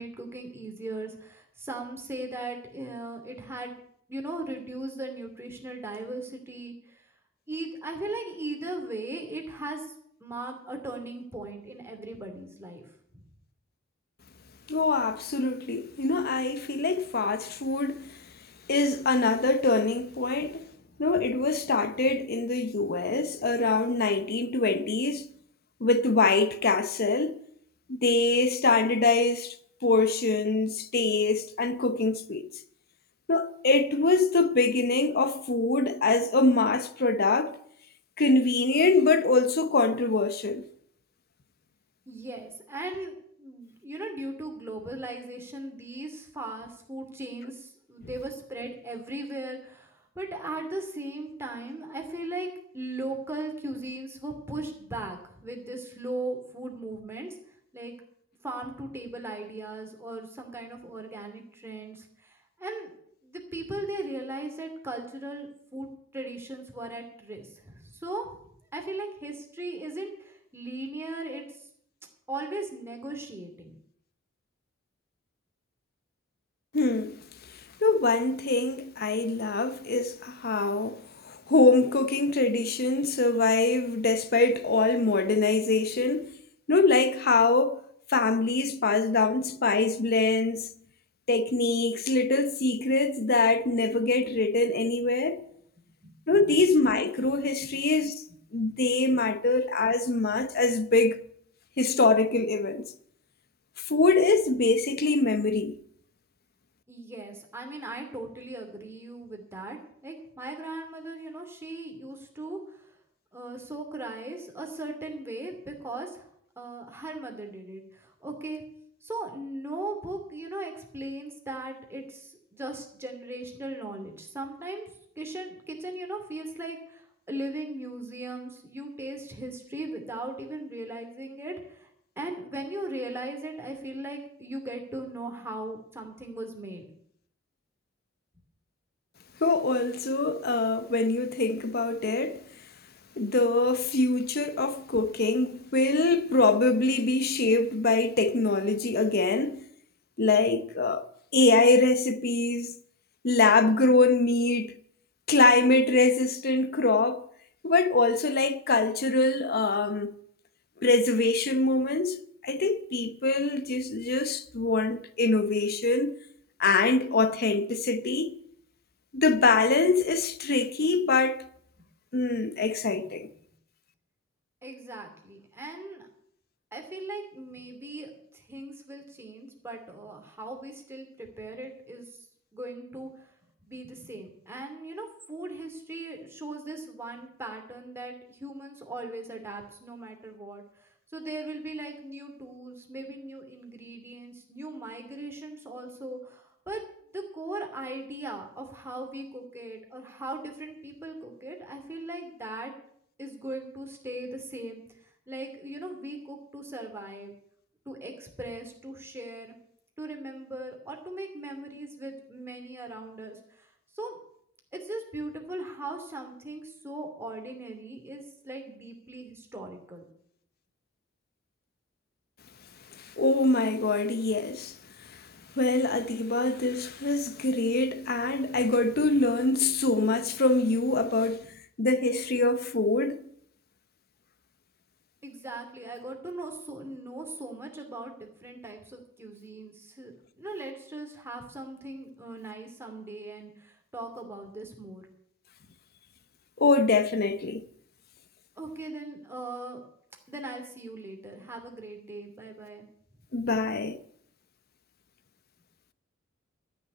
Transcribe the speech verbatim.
made cooking easier. Some say that uh, it had, you know, reduced the nutritional diversity. Eith- I feel like either way, it has marked a turning point in everybody's life. Oh, absolutely. You know, I feel like fast food is another turning point. No, it was started in the U S around nineteen twenties with White Castle. They standardized portions, taste, and cooking speeds. No, it was the beginning of food as a mass product, convenient but also controversial. Yes, and you know, due to globalization, these fast food chains, they were spread everywhere. But at the same time, I feel like local cuisines were pushed back with this slow food movements, like farm to table ideas or some kind of organic trends. And the people, they realized that cultural food traditions were at risk. So I feel like history isn't linear, it's always negotiating. You know, one thing I love is how home cooking traditions survive despite all modernization. You know, like how families pass down spice blends, techniques, little secrets that never get written anywhere. You know, these micro histories, they matter as much as big historical events. Food is basically memory. Yes, I mean, I totally agree you with that. Like my grandmother, you know, she used to uh, soak rice a certain way because uh, her mother did it. Okay, so no book, you know, explains that. It's just generational knowledge. Sometimes kitchen kitchen you know feels like living museums. You taste history without even realizing it, and when you realize it, I feel like you get to know how something was made. So also, uh, when you think about it, the future of cooking will probably be shaped by technology again, like uh, A I recipes, lab grown meat, climate resistant crop, but also like cultural um, preservation moments. I think people just just want innovation and authenticity. The balance is tricky but mm, exciting. Exactly. And I feel like maybe things will change, but uh, how we still prepare it is going to be the same. And you know, food history shows this one pattern that humans always adapts no matter what. So there will be like new tools, maybe new ingredients, new migrations also, but the core idea of how we cook it or how different people cook it, I feel like that is going to stay the same. Like, you know, we cook to survive, to express, to share, to remember, or to make memories with many around us. So it's just beautiful how something so ordinary is like deeply historical. Oh my god, yes. Well, Adiba, this was great, and I got to learn so much from you about the history of food. Exactly. I got to know so know so much about different types of cuisines. Uh, You know, let's just have something uh, nice someday and talk about this more. Oh, definitely. Okay, then uh then I'll see you later. Have a great day. Bye bye. Bye.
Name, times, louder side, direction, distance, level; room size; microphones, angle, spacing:
voice 1, 0.0-3.7 4.1-7.1 7.5-9.9 10.2-12.8 13.1-13.2 42.1-52.5 52.7-57.3 57.7-57.9 58.4-62.9 63.2-65.9 66.1-68.3 68.7-71.4 72.3-73.7 96.0-96.1 97.6-97.7 99.1-99.2 106.9-109.8 110.0-112.9 113.3-116.2 116.6-118.6 119.0-124.9 125.2-131.9 132.2-136.9 172.9-173.0 174.6-176.1 176.7-182.1 182.5-183.3 183.6-190.6 191.1-196.8 197.1-202.7 203.2-204.8 205.3-207.3 207.9-209.5 210.0-213.7 213.9-214.2 214.7-220.0 235.2-245.0 248.6-249.8 250.3-252.9, right 2 dB, 15° right, 2.6 m, -38 dB
voice 2, 14.7-18.2 18.7-20.7 21.0-25.3 25.8-27.4 27.9-29.5 29.8-32.5 33.3-37.6 38.2-40.6 76.7-77.2 77.8-86.3 86.7-87.8 88.1-90.7 91.3-95.4 96.3-98.1 98.5-101.2 101.8-102.9 103.9-105.8 139.4-142.4 143.2-149.6 150.2-151.1 151.3-152.7 153.2-154.7 155.3-157.2 157.6-160.1 160.8-162.2 162.4-166.1 166.6-168.3 169.1-171.4 172.1-173.3 223.2-224.7 225.6-231.4 231.8-233.2 246.6-247.7 253.3-254.0, left 3 dB, 50° left, 0.8 m, -24 dB
13.5 x 6.9 x 9.4 m
head